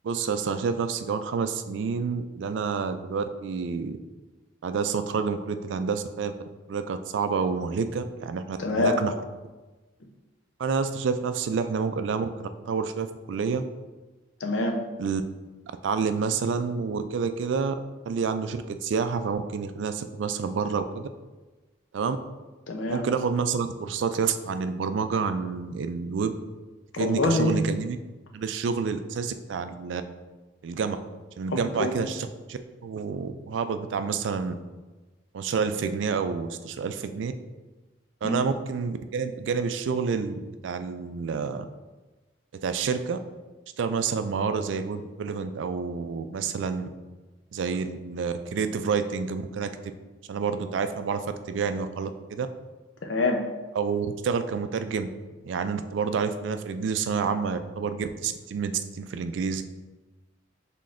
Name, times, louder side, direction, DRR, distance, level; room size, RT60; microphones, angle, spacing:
voice 1, 0.0-4.0 4.6-6.3 6.7-9.1 10.6-13.6 15.0-15.2 15.8-17.7 18.0-21.1 21.9-22.2 22.9-26.3 27.0-28.0 28.3-30.0 30.6-31.0 31.4-34.5 35.3-37.3 38.2-41.6 42.6-43.2 43.8-46.9 47.5-49.7 50.3-52.5 53.7-55.1 55.4-59.6, right 5 dB, 75° right, 10 dB, 0.3 m, -28 dB
voice 2, 8.6-9.0 14.4-14.8 22.7-23.1 26.9-27.6 31.5-32.1 38.2-38.4 53.0-53.4, left 2 dB, 85° left, 2 dB, 0.7 m, -25 dB
5.8 x 3.6 x 2.5 m, 1.2 s
head